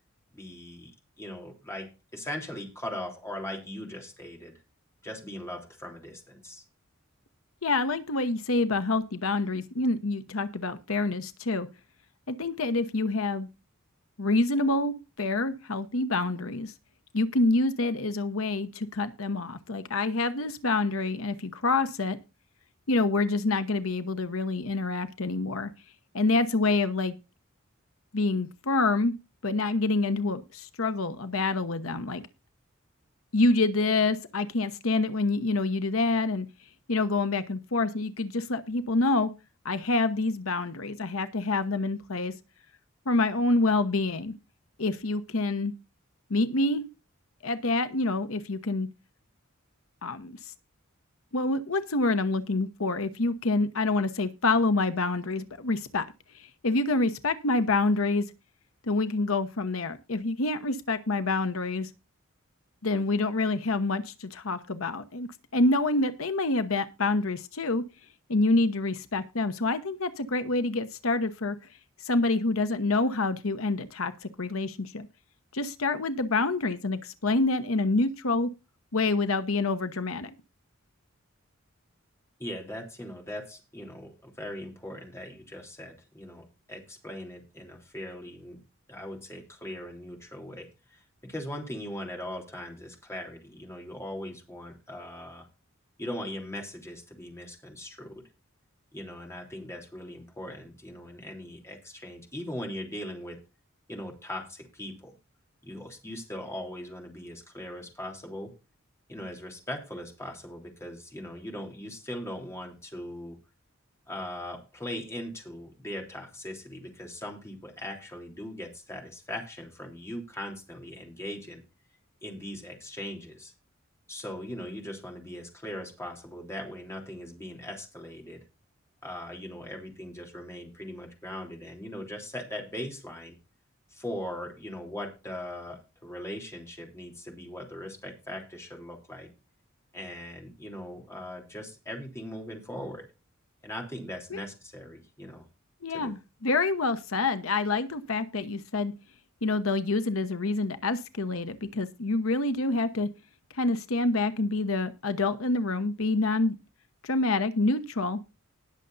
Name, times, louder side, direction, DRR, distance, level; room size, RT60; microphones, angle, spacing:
voice 1, 0.3-0.9 1.2-4.6 5.0-6.6 82.4-88.6 88.9-95.5 96.0-98.2 98.9-103.4 103.9-105.2 105.6-108.6 109.1-113.4 114.1-121.6 122.2-123.5 124.1-128.4 129.0-133.3 133.9-139.3 139.9-143.1 143.6-145.4 145.9-146.1, left 1 dB, 15° left, 2 dB, 3.4 m, -40 dB
voice 2, 7.6-11.7 12.3-13.5 14.2-16.7 17.1-22.2 22.9-25.7 26.1-27.2 28.1-29.1 29.4-32.2 33.3-36.5 36.9-39.3 39.6-42.3 43.1-44.3 44.8-45.7 46.3-46.8 47.4-48.9 50.0-50.5 51.3-56.1 56.3-58.2 58.8-61.9 62.8-67.8 68.3-71.6 72.0-75.1 75.5-78.5 78.9-80.3 144.3-144.4 145.8-148.9 149.4-153.1 153.5-156.6 157.0-158.2, left 3 dB, 80° left, 11 dB, 1.0 m, -27 dB
20.0 x 6.7 x 2.7 m, 0.28 s
head